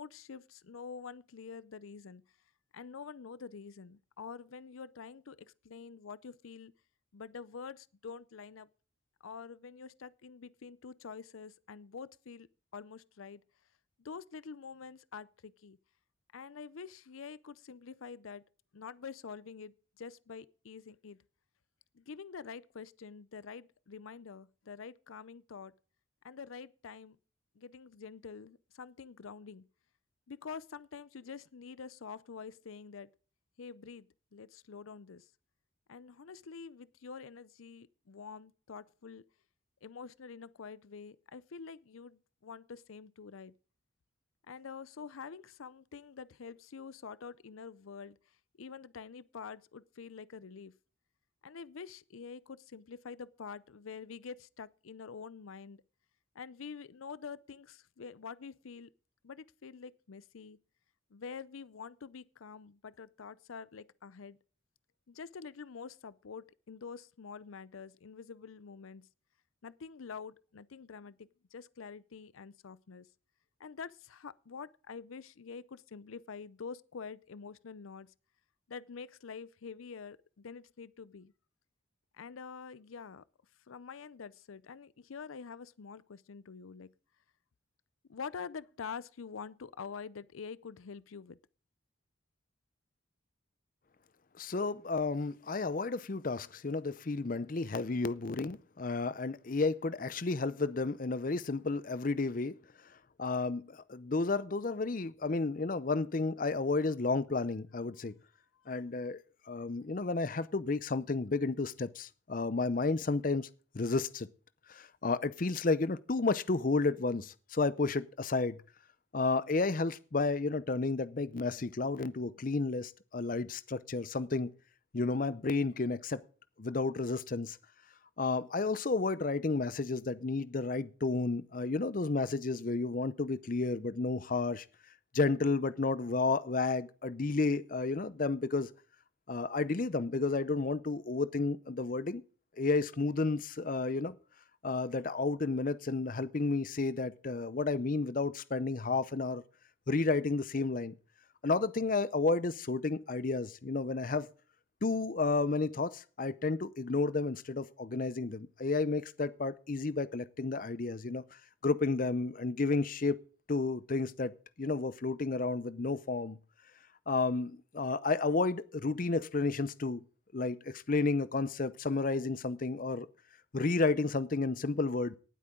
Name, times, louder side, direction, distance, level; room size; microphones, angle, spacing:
voice 1, 0.0-2.2 2.7-6.7 7.1-8.7 9.2-12.5 12.7-13.4 14.0-15.8 16.3-18.4 18.7-21.2 21.9-25.7 26.2-27.2 27.6-29.7 30.3-33.1 33.6-35.3 35.9-39.2 39.8-43.5 44.5-48.2 48.6-50.7 51.4-55.8 56.3-58.9 59.2-60.6 61.1-64.4 65.1-69.1 69.6-73.1 73.6-78.1 78.7-81.3 82.1-83.2 83.7-86.9 88.1-91.4, left 5 dB, 90° left, 0.5 m, -46 dB
voice 2, 94.4-102.6 103.2-108.1 108.7-109.2 109.5-113.5 113.7-114.3 114.7-118.6 119.1-124.5 124.9-126.2 126.6-127.6 128.2-134.7 135.1-138.7 139.3-142.2 142.6-144.1 144.6-149.4 149.9-150.9 151.4-154.3 154.8-163.1 163.5-166.4 167.1-170.0 170.3-173.1 173.5-175.2, left 3 dB, 40° left, 0.6 m, -32 dB
18.5 x 8.4 x 3.7 m
head